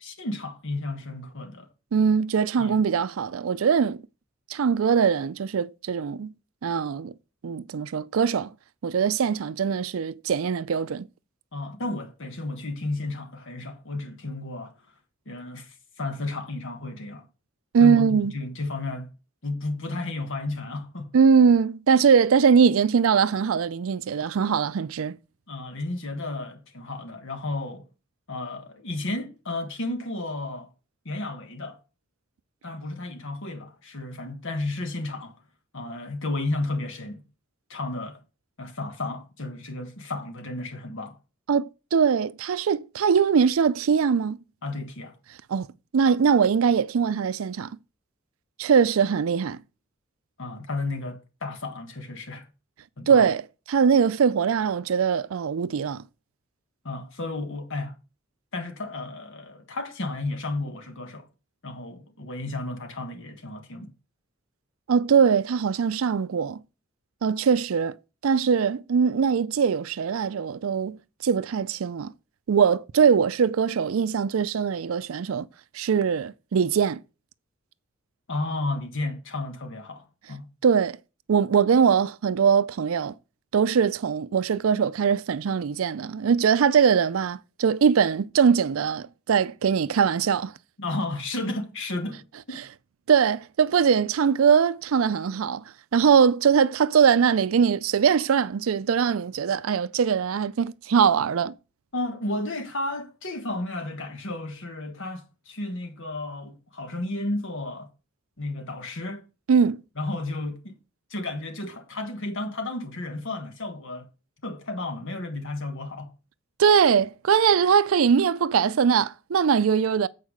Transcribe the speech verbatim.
现场印象深刻的，嗯，觉得唱功比较好的，我觉得唱歌的人就是这种，嗯嗯，怎么说，歌手，我觉得现场真的是检验的标准。啊，但我本身我去听现场的很少，我只听过嗯三四场演唱会这样，所以我可能嗯这这方面不不不太有发言权啊。嗯，但是但是你已经听到了很好的林俊杰的，很好了，很值。啊，林俊杰的挺好的，然后呃以前呃听过袁娅维的，当然不是他演唱会了，是反但是是现场，呃给我印象特别深，唱的呃嗓嗓就是这个嗓子真的是很棒哦，对，他是他英文名是叫 Tia 吗？啊，对题啊。哦，那那我应该也听过他的现场，确实很厉害。啊，他的那个大嗓确实是很棒。对，他的那个肺活量让我觉得呃无敌了。啊，所以我我哎呀，但是他呃，他之前好像也上过《我是歌手》，然后我印象中他唱的也挺好听的。哦，对，他好像上过，哦，确实，但是嗯，那一届有谁来着，我都记不太清了。我对《我是歌手》印象最深的一个选手是李健。啊，李健唱的特别好啊。对，我，我跟我很多朋友都是从《我是歌手》开始粉上李健的，因为觉得他这个人吧，就一本正经的在给你开玩笑。啊，是的，是的。对，就不仅唱歌唱得很好，然后就他他坐在那里跟你随便说两句，都让你觉得，哎呦，这个人还挺挺好玩儿的。嗯，我对他这方面儿的感受是，他去那个《好声音》做那个导师，嗯，然后就就感觉就他他就可以当他当主持人算了，效果特太棒了，没有人比他效果好。对，关键是他可以面不改色那慢慢悠悠的。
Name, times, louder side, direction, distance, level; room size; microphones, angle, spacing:
voice 1, 0.0-1.7 2.6-2.8 11.5-14.7 15.3-17.2 17.8-19.1 19.4-21.1 25.5-27.9 28.3-30.7 31.0-31.8 32.6-35.3 35.7-37.2 37.7-38.2 38.6-41.2 44.6-45.1 50.4-52.5 53.0-53.2 56.8-58.0 58.5-61.3 61.6-63.9 78.3-80.5 90.8-92.6 101.9-107.9 108.4-109.2 110.0-110.8 111.1-114.0 114.4-116.1, left 2 dB, 65° left, 1.4 m, -33 dB
voice 2, 1.9-4.0 4.5-6.3 6.6-7.1 7.4-8.5 8.8-11.1 17.7-18.3 21.1-25.2 41.5-44.4 45.5-45.7 45.9-47.7 48.6-49.6 53.1-53.4 53.7-56.0 64.9-66.6 67.2-68.0 68.2-72.1 72.5-75.5 75.7-77.0 80.6-81.0 81.3-83.2 83.5-90.5 93.1-95.6 95.9-101.5 109.5-109.8 116.6-120.1, right 6 dB, 80° right, 0.4 m, -21 dB
8.2 x 4.7 x 4.8 m
head